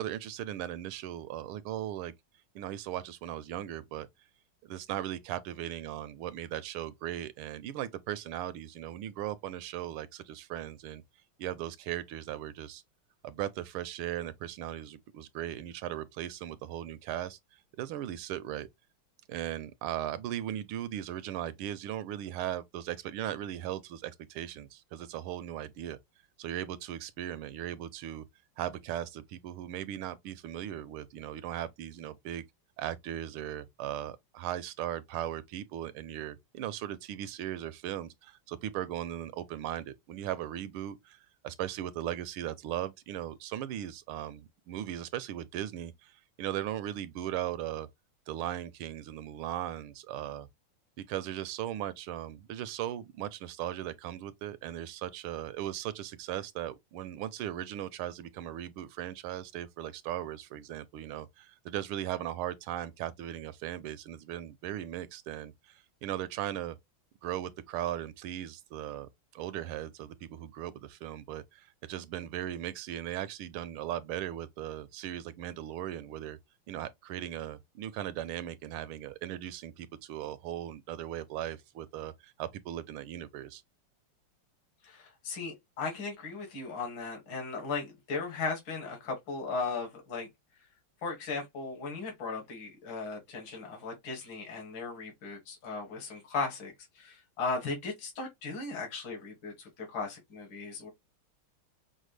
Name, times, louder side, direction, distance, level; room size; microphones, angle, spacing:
voice 1, 0.0-2.1 2.5-4.1 4.6-11.0 11.4-12.8 13.2-17.4 17.8-18.7 19.3-26.0 26.4-28.2 28.6-32.4 32.8-41.2 41.4-46.1 46.4-47.9 48.3-50.5 51.0-66.8 67.2-76.4 76.7-83.6, right 12 dB, 80° right, 1.4 m, -38 dB
voice 2, 84.8-90.3 91.0-100.9, left 4 dB, 65° left, 2.3 m, -37 dB
6.2 x 2.1 x 3.2 m
omnidirectional pair, 2.4 m